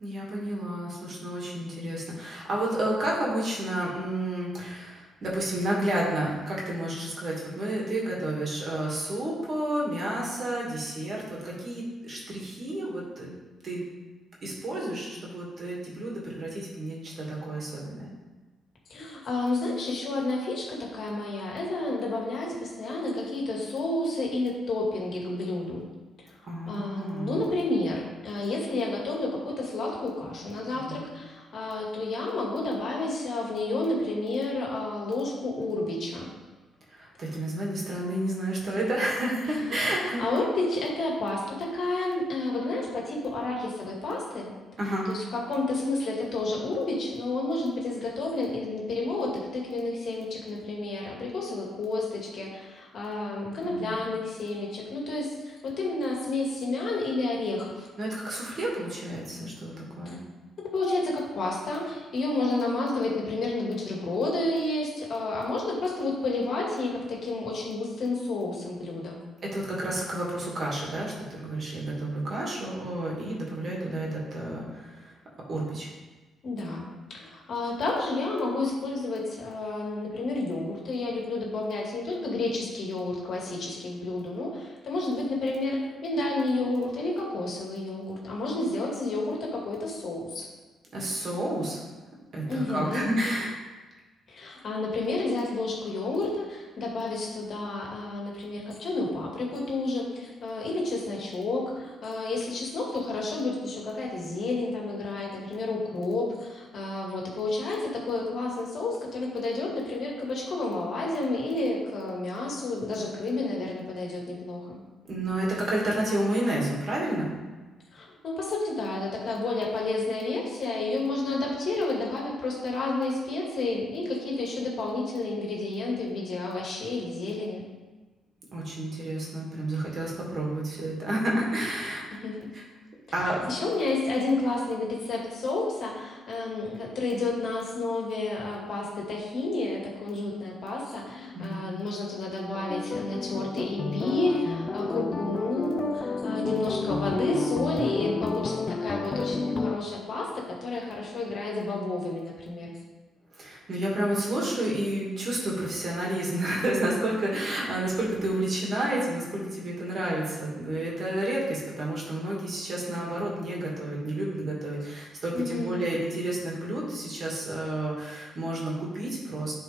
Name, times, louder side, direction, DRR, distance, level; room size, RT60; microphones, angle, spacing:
voice 1, 0.0-13.3 13.6-13.9 14.4-18.1 26.4-27.4 30.9-31.0 36.9-40.2 44.8-45.1 53.2-54.0 58.0-60.2 69.5-75.1 75.5-75.9 90.9-91.8 92.3-93.5 115.1-117.3 128.5-132.2 132.5-132.6 133.1-133.5 141.3-141.6 153.3-169.5, right 1 dB, 45° right, -4 dB, 2.4 m, -30 dB
voice 2, 18.9-25.9 26.7-36.3 39.4-44.5 45.1-57.9 60.7-69.2 76.4-76.9 77.1-90.5 92.5-93.0 94.3-114.8 117.9-127.6 132.2-132.3 133.5-152.7 165.3-165.9, left 2 dB, 55° left, -2 dB, 2.1 m, -30 dB
sound 1, 142.5-149.8, left 4 dB, 35° left, 0.4 m, -31 dB
10.5 x 4.4 x 3.6 m, 1.3 s
cardioid pair, 90°, 0 cm